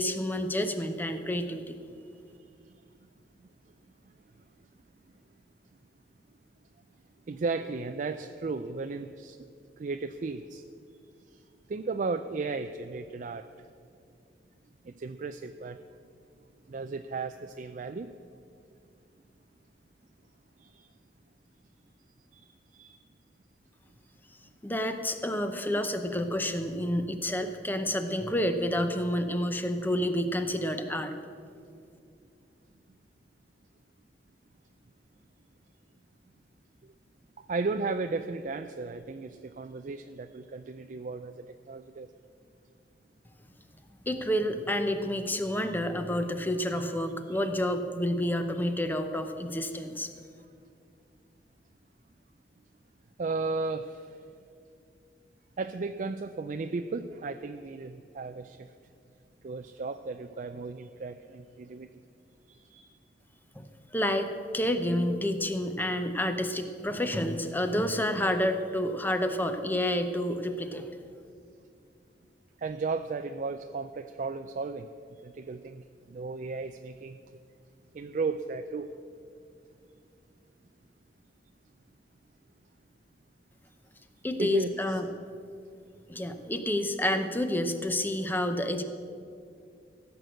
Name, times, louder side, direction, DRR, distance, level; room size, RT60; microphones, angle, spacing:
voice 1, 0.0-1.8 24.6-31.1 44.1-50.1 63.5-64.3 64.5-70.9 84.2-85.1 86.1-88.8, left 1 dB, 10° left, 8 dB, 0.7 m, -29 dB
voice 2, 2.3-3.1 3.4-3.5 4.0-4.1 7.3-9.5 9.8-10.6 11.3-11.4 11.7-13.4 14.8-15.8 16.7-18.1 20.6-20.9 22.3-23.0 37.4-42.1 53.2-54.2 55.6-58.7 59.4-61.9 62.5-62.9 72.6-77.2 77.9-78.9 84.4-85.0, right 4 dB, 45° right, 8 dB, 0.4 m, -35 dB
15.0 x 6.6 x 7.8 m, 2.4 s
head